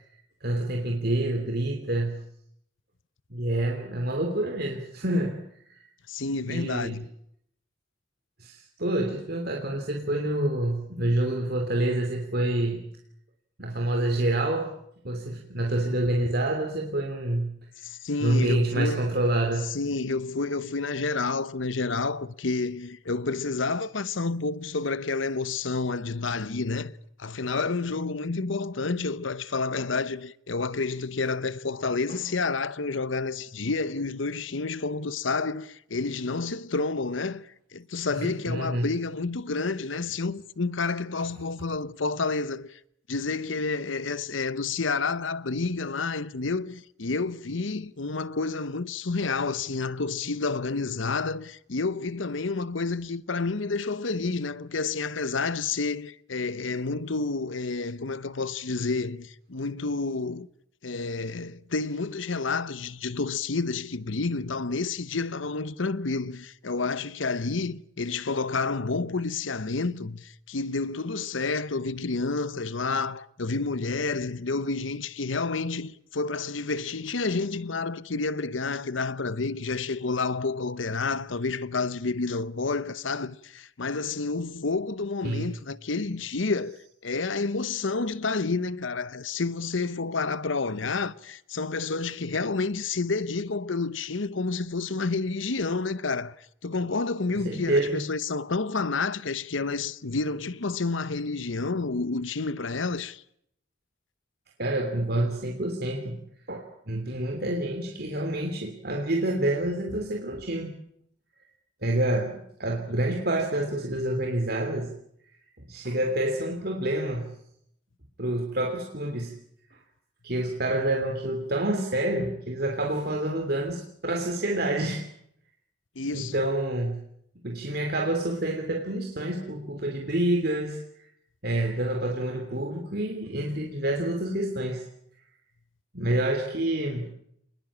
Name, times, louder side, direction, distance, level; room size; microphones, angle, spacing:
voice 1, 0.4-2.2 3.3-5.8 6.5-6.9 8.4-12.8 13.6-14.7 15.0-17.5 17.8-17.9 18.2-19.7 38.1-38.9 85.2-85.5 97.4-98.0 104.6-106.2 106.5-110.7 111.8-114.9 115.6-117.3 118.2-119.3 120.2-125.1 126.1-127.0 127.4-130.8 131.4-134.8 135.9-137.1, right 1 dB, 55° right, 3.1 m, -27 dB
voice 2, 6.1-7.1 17.8-19.0 19.6-26.9 27.2-42.8 43.1-60.5 60.8-86.8 87.0-103.2 126.0-126.4, left 3 dB, 85° left, 1.0 m, -29 dB
27.0 x 20.5 x 8.7 m
head